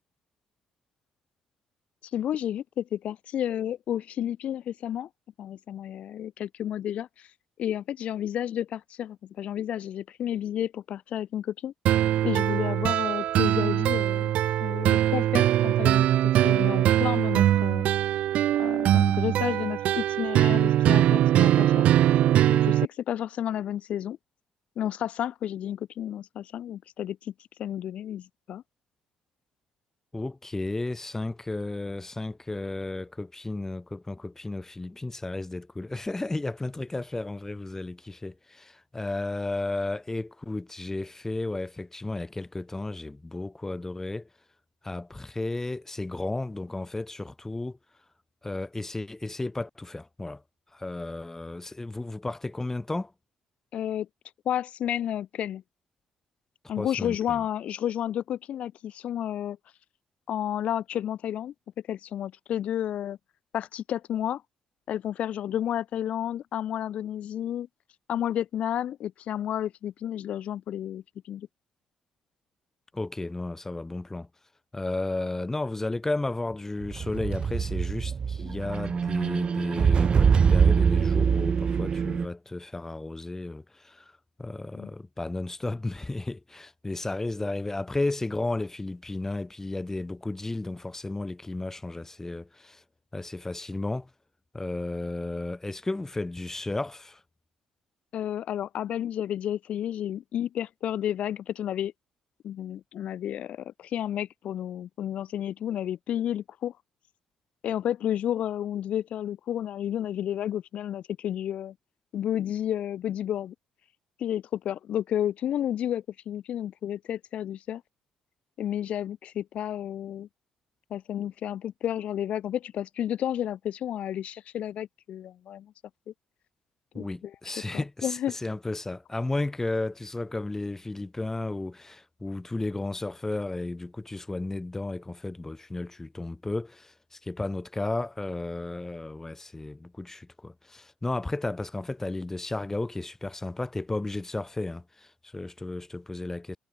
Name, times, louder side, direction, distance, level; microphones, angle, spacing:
voice 1, 2.0-5.1 5.4-7.3 7.6-11.7 12.2-14.3 14.6-17.9 18.6-21.8 22.5-24.2 24.8-27.3 27.6-28.6 53.7-54.1 54.4-55.6 56.7-59.6 60.3-61.5 61.9-63.2 63.5-64.4 64.9-67.7 68.1-71.5 84.8-84.9 98.1-101.9 102.4-106.7 107.6-111.7 112.1-113.5 114.2-117.8 118.6-120.3 120.9-125.7 126.9-127.3 127.7-128.3, left 10 dB, 65° left, 2.6 m, -31 dB
sound 1, 11.9-22.9, right 12 dB, 65° right, 0.3 m, -22 dB
voice 2, 30.1-44.3 44.8-47.8 48.4-50.4 50.7-53.1 56.6-57.5 72.9-74.3 74.7-92.8 93.1-94.1 94.5-97.2 126.9-146.6, left 2 dB, 20° left, 4.0 m, -33 dB
sound 2, 76.8-82.3, right 6 dB, 45° right, 0.9 m, -24 dB
hypercardioid pair, 55°, 2 cm